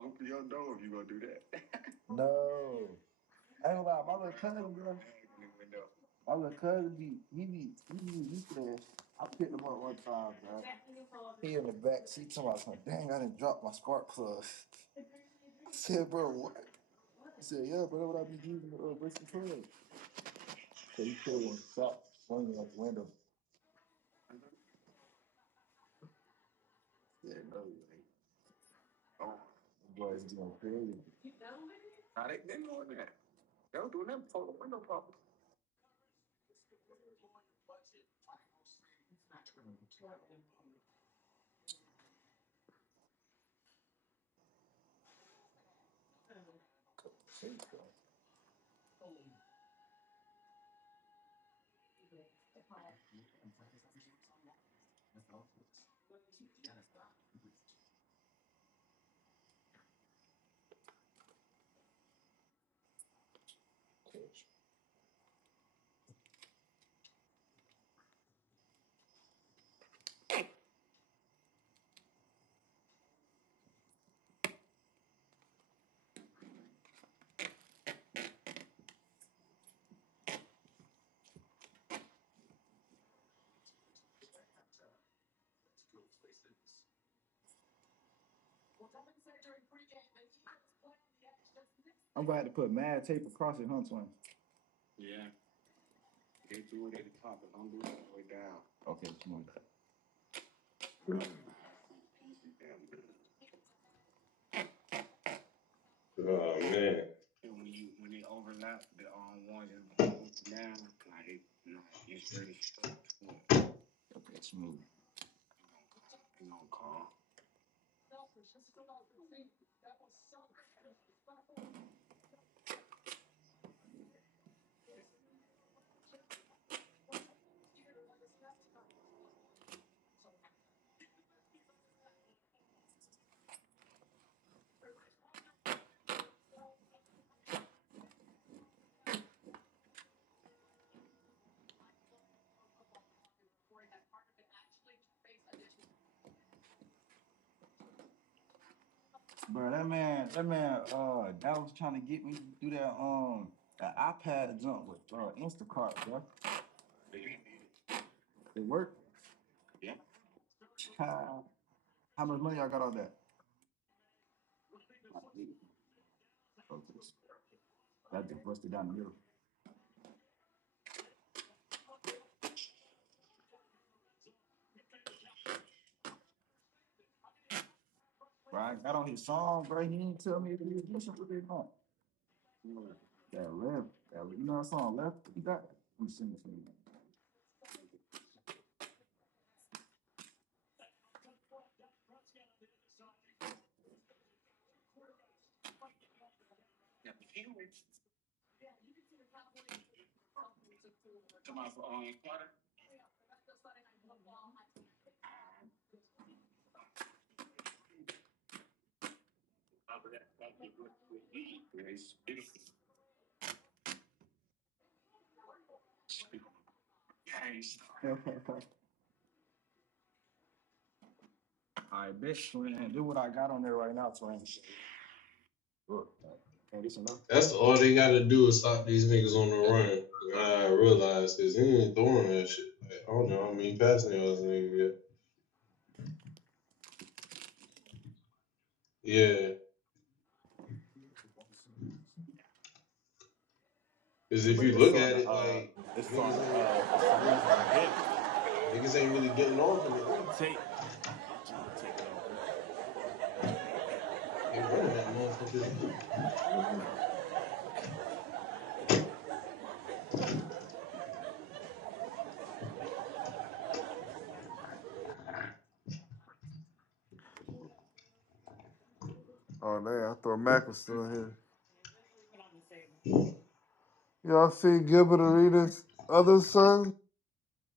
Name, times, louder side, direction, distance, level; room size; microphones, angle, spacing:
voice 1, 0.0-3.0 3.6-5.9 6.3-10.6 11.4-14.8 15.7-16.7 17.4-23.1 24.3-24.5 27.2-28.0 29.2-29.5 29.8-31.0 32.2-33.1 33.7-35.0 47.3-47.9 64.1-64.4 70.1-70.5 74.4-74.5 76.2-77.0 77.4-78.7 80.3-80.5 81.9-82.1 92.2-94.3 95.0-95.3 96.5-99.6 100.3-100.5 100.8-103.0 104.5-105.4 106.6-106.8 107.4-109.9 110.5-111.4 111.7-112.9 113.2-113.4 114.3-114.8 115.2-115.3 115.7-117.1 121.6-121.9 122.7-123.2 123.6-124.1 124.9-125.0 126.3-126.4 126.7-127.3 128.9-129.3 129.7-129.8 133.5-133.6 135.3-136.3 137.5-138.1 138.5-138.6 139.1-139.6 139.9-140.0 140.9-141.1 145.5-145.6 146.2-146.3 146.6-146.7 147.8-148.1 148.6-148.7 149.4-153.5 153.8-156.7 157.1-158.1 158.4-159.3 159.8-160.0 160.8-161.4 162.2-163.1 165.1-165.5 166.7-167.1 168.1-169.1 169.7-170.2 170.9-171.1 171.3-172.7 175.1-176.1 177.5-177.7 178.5-181.7 182.6-182.9 183.3-185.6 186.0-187.0 187.6-188.2 188.5-188.9 189.7-189.8 190.2-190.3 193.4-193.6 195.6-195.7 197.0-197.7 199.7-199.8 200.4-200.5 201.4-202.5 205.2-205.7 206.3-206.4 206.8-207.1 207.4-208.2 208.5-208.6 209.0-209.1 209.9-212.7 213.4-213.6 213.8-214.0 216.1-216.5 217.3-218.7 221.8-225.3 225.9-226.4 226.7-227.2 229.6-229.7 230.3-230.5 236.8-237.7 240.6-240.7 241.2-241.3 244.4-245.7 246.0-248.8 250.3-250.6 251.4-252.4, right 11 dB, 65° right, 0.8 m, -41 dB
voice 2, 106.2-107.0 110.0-110.1 112.3-112.4 113.5-113.7 227.3-234.9 236.0-236.1 239.0-239.5 241.8-241.9 244.3-245.6 246.1-246.6 247.1-247.4 248.7-250.3 251.0-251.1 253.4-253.5 254.5-256.4 256.7-256.9 257.8-257.9 258.9-259.1 260.1-260.4 263.7-263.8 264.4-264.8 265.0-265.5 265.9-266.0 269.0-269.1 270.9-271.0 273.0-273.3 275.2-275.3, left 8 dB, 80° left, 2.3 m, -29 dB
sound 1, 245.8-265.1, right 17 dB, 85° right, 0.4 m, -36 dB
voice 3, 256.5-256.9 269.6-270.6 270.9-271.3 274.2-275.7 276.1-276.9, left 3 dB, 15° left, 0.4 m, -25 dB
8.0 x 4.2 x 5.3 m
supercardioid pair, 90°, 16 cm